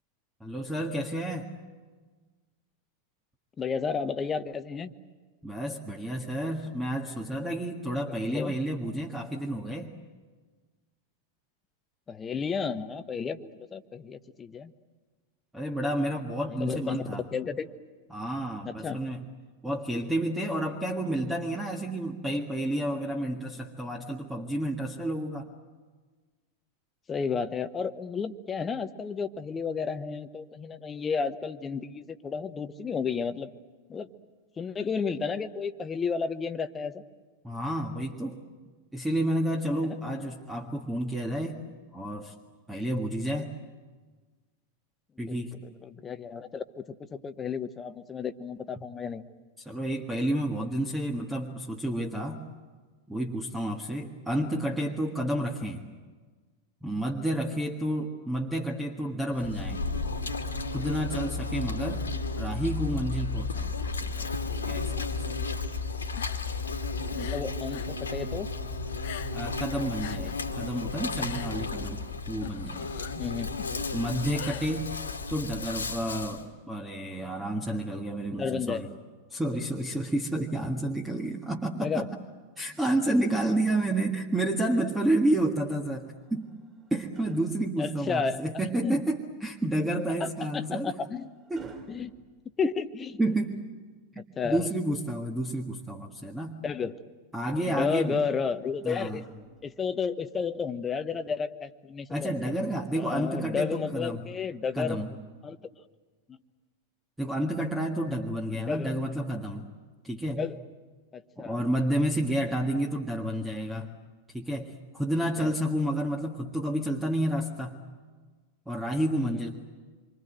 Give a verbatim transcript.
Hello sir, कैसे हैं? बढ़िया सर। आप बताइए, आप कैसे हैं? बस बढ़िया सर। मैं आज सोच रहा था कि थोड़ा पहेले और वहेले बूझें, काफी दिन हो गए। पहेलियां? हाँ, पहेलियां पूछ लो सर, पहेली अच्छी चीज है। अरे बड़ा मेरा बहुत हम तो दिन से मन बचपन में था। बहुत खेलते थे। हाँ, अच्छा। बचपन में बहुत खेलते भी थे। और अब क्या है, कोई मिलता नहीं है ना ऐसे कि पह, पहेलियां वगैरह में इंटरेस्ट रखता हूँ। आजकल तो पबजी में इंटरेस्ट है लोगों का। सही बात है। और मतलब क्या है ना, आजकल जो पहेली वगैरह हैं तो कहीं ना कहीं ये आजकल जिंदगी से थोड़ा सा दूर सी नहीं हो गई है। मतलब मतलब सुनने को भी नहीं मिलता ना कि कोई पहेली वाला भी गेम रहता है ऐसा। हाँ वही तो। इसीलिए मैंने कहा चलो है ना। आज आपको फोन किया जाए और पहेलियां बूझी जाए, क्योंकि बिल्कुल बिल्कुल, बढ़िया किया आपने। चलो पूछो पूछो, कोई पहेली पूछो आप मुझसे, मैं देखूंगा बता पाऊंगा या नहीं। चलो एक पहेली में बहुत दिन से मतलब सोचे हुए था, वही पूछता हूँ आपसे। अंत कटे तो कदम रखें, मध्य रखे तो मध्य कटे तो डर बन जाए, खुद ना चल सके मगर राही को मंजिल पहुंचाए। क्या है इसका आंसर? मतलब अंत कटे तो? अ, कदम बन जाए। कदम होता है ना, चलने वाले कदम, तो वो बन जाए। हम्म हम्म, मध्य कटे तो डगर अ, अरे यार, आंसर निकल गया मेरे मुंह डर से। बन जाए। Sorry sorry sorry sorry sorry, answer निकल डगर। गया। आंसर निकाल दिया मैंने। मेरे साथ बचपन में भी ये होता था सर। मैं दूसरी पूछता हूँ अच्छा। आपसे। डगर था इसका आंसर। अच्छा। दूसरी पूछता हूँ, दूसरी पूछता हूँ आपसे, है ना। डग। आगे आगे। डगर। रुको तो यार, इस, हाँ। इसका वो तो इसका वो तो होने दो यार, जरा जरा एक्सप्लेनेशन तो अच्छा, होने दो। डगर का देखो, अंत अ, कटे डग तो मतलब कदम। के डगर। कदम। अंत। देखो, अंत कट रहा है तो डग बन गया ना, डग डग मतलब कदम। ठीक है। डग। अच्छा। और मध्य में से गे हटा देंगे तो डर बन जाएगा। ठीक है। खुद ना चल सकूं मगर, मतलब खुद तो कभी चलता नहीं है रास्ता। और राही को हम्म मंजिल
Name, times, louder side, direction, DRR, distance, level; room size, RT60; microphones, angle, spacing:
voice 1, 0.4-1.5 5.4-9.9 15.5-17.2 18.1-19.2 19.6-25.5 37.4-38.4 38.9-41.6 41.9-42.3 42.7-43.5 45.2-45.5 49.7-52.4 53.1-55.8 56.8-59.9 60.7-62.0 62.4-64.3 64.7-65.1 69.3-72.9 73.9-74.9 75.3-78.9 79.3-82.1 82.6-86.5 86.9-90.9 91.5-91.7 93.2-93.6 94.2-96.6 97.3-98.2 98.8-99.2 102.1-104.2 104.8-105.1 107.2-109.7 110.0-110.4 111.4-113.9 114.3-117.8 118.7-119.5, right 1 dB, 5° right, 1 dB, 1.8 m, -30 dB
voice 2, 3.6-4.9 8.1-8.6 12.1-14.7 16.5-17.0 17.3-17.7 18.6-19.0 27.1-33.5 33.9-34.1 34.6-37.0 39.8-40.0 45.3-49.2 67.1-68.5 73.1-73.7 78.3-78.9 81.8-82.1 87.8-89.0 90.2-91.3 91.9-92.1 92.6-93.1 94.4-94.7 96.6-97.0 97.7-99.3 99.6-102.5 103.0-105.0 105.4-105.7 106.3-106.4 108.5-109.0 110.3-110.6 111.1-111.6 115.2-115.5 119.1-119.5, left 6 dB, 20° left, 11 dB, 1.1 m, -32 dB
Insect, 59.4-76.4, left 3 dB, 75° left, 2.2 m, -33 dB
sound 1, 66.2-68.0 68.3-69.6 69.9-75.3, left 11 dB, 55° left, 1.1 m, -44 dB
sound 2, 86.0-88.5 90.0-93.2 95.0-96.2 98.1-100.0 101.2-101.4, right 4 dB, 25° right, 3.3 m, -54 dB
27.0 x 24.5 x 7.9 m, 1.4 s
figure-of-eight pair, 90°, 0 cm